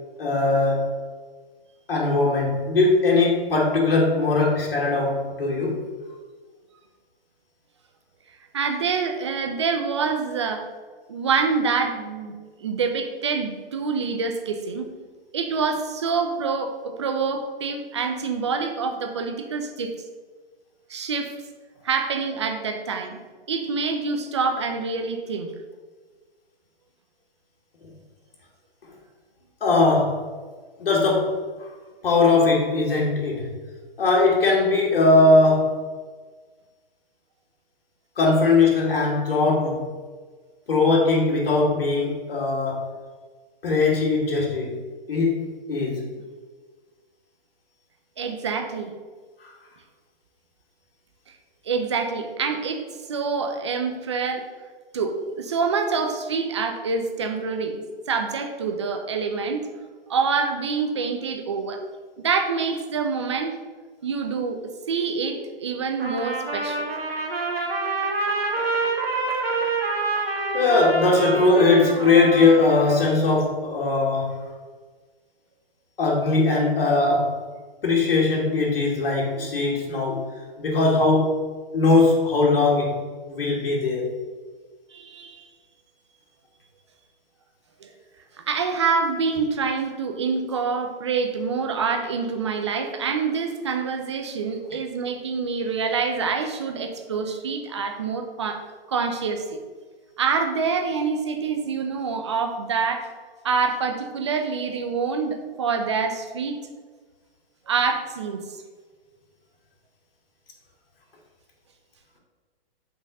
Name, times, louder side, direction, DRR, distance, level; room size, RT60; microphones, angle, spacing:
voice 1, 0.2-0.9 1.9-5.8 29.6-30.3 30.8-31.3 31.6-31.7 32.0-33.5 34.0-35.8 38.2-39.9 40.7-42.8 43.6-44.8 45.1-45.4 45.7-46.1 49.4-49.5 70.5-74.5 76.0-77.4 77.8-80.3 80.6-81.4 81.7-84.1, left 3 dB, 70° left, -3 dB, 2.4 m, -20 dB
voice 2, 8.5-10.7 11.1-12.3 12.6-14.9 15.3-19.9 20.9-21.4 21.8-23.2 23.5-25.5 48.2-48.9 51.3-51.4 51.6-54.5 54.9-57.8 58.1-59.7 60.1-61.8 62.2-63.6 64.0-64.6 64.9-66.9 84.9-85.4 87.8-87.9 88.4-99.6 100.2-103.1 103.4-106.6 107.7-108.6, right 5 dB, 30° right, 6 dB, 0.6 m, -26 dB
Trumpet, 66.0-73.1, right 3 dB, 75° right, 1.9 m, -27 dB
5.7 x 5.3 x 6.4 m, 1.4 s
hypercardioid pair, 175°, 30 cm